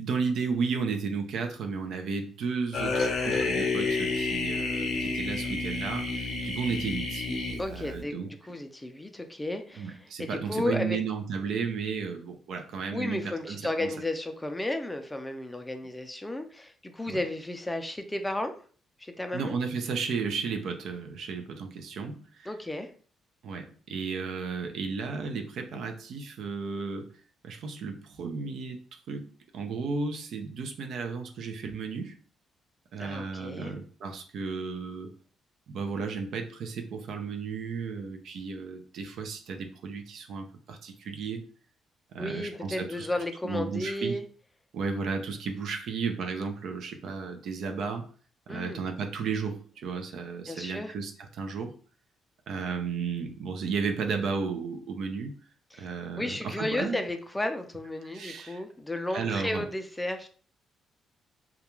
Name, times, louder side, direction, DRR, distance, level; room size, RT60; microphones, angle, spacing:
voice 1, 0.0-7.2 7.7-8.3 9.8-13.9 17.1-17.2 19.3-22.5 23.4-27.1 27.4-28.8 29.1-29.3 29.5-32.2 32.9-35.1 35.7-41.4 42.1-43.1 43.4-44.2 44.7-48.1 48.5-51.7 52.5-55.3 55.8-57.0 58.0-58.6 59.1-59.6, right 5 dB, 70° right, 5 dB, 0.4 m, -33 dB
sound 1, 2.7-8.0, left 3 dB, 60° left, 0.7 m, -29 dB
voice 2, 7.6-11.0 12.9-18.5 19.0-19.6 22.5-22.9 33.0-33.7 42.2-44.2 48.5-48.8 50.5-50.9 55.7-55.9 56.2-60.3, left 1 dB, 10° left, 7 dB, 0.4 m, -33 dB
2.3 x 2.2 x 3.0 m, 0.43 s
cardioid pair, 90°, 0 cm